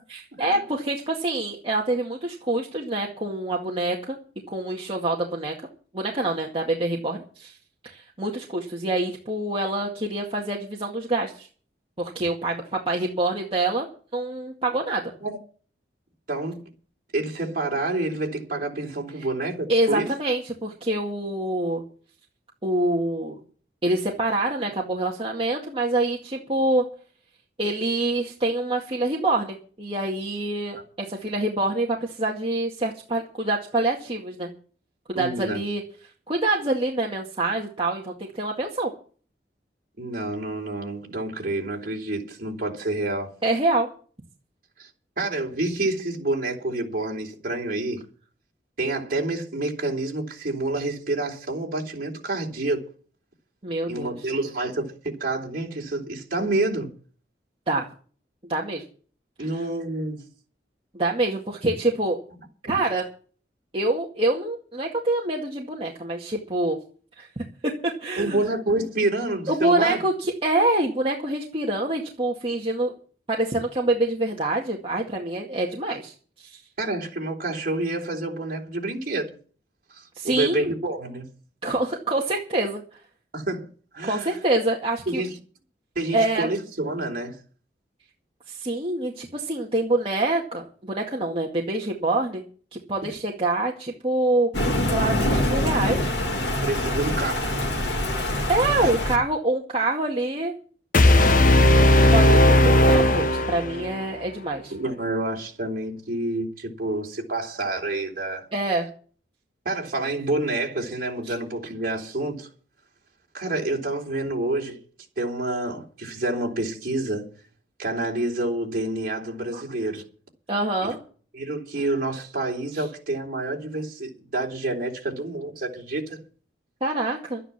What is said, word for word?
É, porque, tipo assim, ela teve muitos custos, né, com a boneca e com o enxoval da boneca. Boneca não, né, da Bebê Reborn. Muitos custos. E aí, tipo, ela queria fazer a divisão dos gastos. Porque o pai, papai Reborn dela não pagou nada. Então, eles separaram e ele vai ter que pagar pensão pro boneco, é tipo isso? Exatamente, porque o, o, eles separaram, né, acabou o relacionamento, mas aí, tipo, eles têm uma filha reborn. E aí, essa filha reborn vai precisar de certos pa- cuidados paliativos, né? Cuidados Não, ali, cuidados ali, né, mensais e tal, então tem que ter uma pensão. não, não, não, não creio, não acredito, isso não pode ser real. É real. Cara, eu vi que esses bonecos reborn estranho aí tem até me- mecanismo que simula respiração ou batimento cardíaco Meu em Deus. modelos mais sofisticados. Gente, isso, isso dá medo. Dá. Dá mesmo. Não. Dá mesmo, porque, tipo, cara, eu, eu não, não é que eu tenha medo de boneca, mas, tipo, Um boneco respirando do o seu lado. boneco que. É, e boneco respirando e, tipo, fingindo, parecendo que é um bebê de verdade. Ai, pra mim é, é demais. Cara, acho que meu cachorro ia fazer o boneco de brinquedo. O bebê Sim, reborn. com, com certeza. Com certeza. Acho Tem que. gente, tem gente que É, coleciona, né? sim, e tipo assim, tem boneca. Boneca não, né? Bebês reborn que podem chegar, tipo, custa, sei lá, vinte mil reais. Preço de um carro. É, um carro, um carro ali. Pode vir por menos, gente. Pra mim é, é demais. Eu acho também que, tipo, se passaram aí da. É. Cara, falar em boneco, assim, né? Mudando um pouquinho de assunto. Cara, eu tava vendo hoje que tem uma. Que fizeram uma pesquisa que analisa o D N A do brasileiro. E Aham. viram que o nosso país é o que tem a maior diversidade genética do mundo, você acredita? Caraca.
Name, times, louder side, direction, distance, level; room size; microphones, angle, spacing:
voice 1, 0.1-4.2 4.5-5.7 5.9-7.6 7.8-11.5 12.0-15.0 19.7-21.8 22.6-23.4 23.8-26.9 27.6-34.5 35.1-35.8 36.3-38.9 43.4-43.9 53.6-54.2 57.7-57.9 58.4-58.8 59.4-59.5 60.9-62.2 62.7-63.1 63.7-66.8 67.2-67.3 67.6-67.7 68.0-68.4 69.5-72.9 73.3-76.1 76.4-76.5 80.2-80.7 81.6-83.0 84.0-85.2 86.1-86.5 88.5-92.4 92.7-94.5 94.9-96.1 96.5-96.6 98.5-100.5 101.9-104.7 108.5-108.9 111.3-111.4 119.5-119.6 120.5-121.0 126.8-127.4, right 2 dB, 30° right, 2.1 m, -26 dB
voice 2, 16.3-16.6 17.1-20.1 35.1-35.6 40.0-43.3 44.8-44.9 45.2-48.0 48.8-52.9 53.9-56.9 59.4-60.3 62.7-62.8 68.2-70.0 76.8-79.4 79.9-81.3 83.3-83.7 83.9-84.4 85.1-85.3 86.0-87.4 96.6-97.6 98.4-98.5 98.8-98.9 104.7-108.5 109.7-112.5 113.3-114.8 115.2-117.3 117.8-120.1 120.8-120.9 121.3-126.2, right 2 dB, 50° right, 3.7 m, -28 dB
Thunder, 94.5-99.2, left 1 dB, 75° left, 2.7 m, -25 dB
sound 1, 100.9-104.0, left 1 dB, 50° left, 1.1 m, -16 dB
12.5 x 9.9 x 7.3 m
head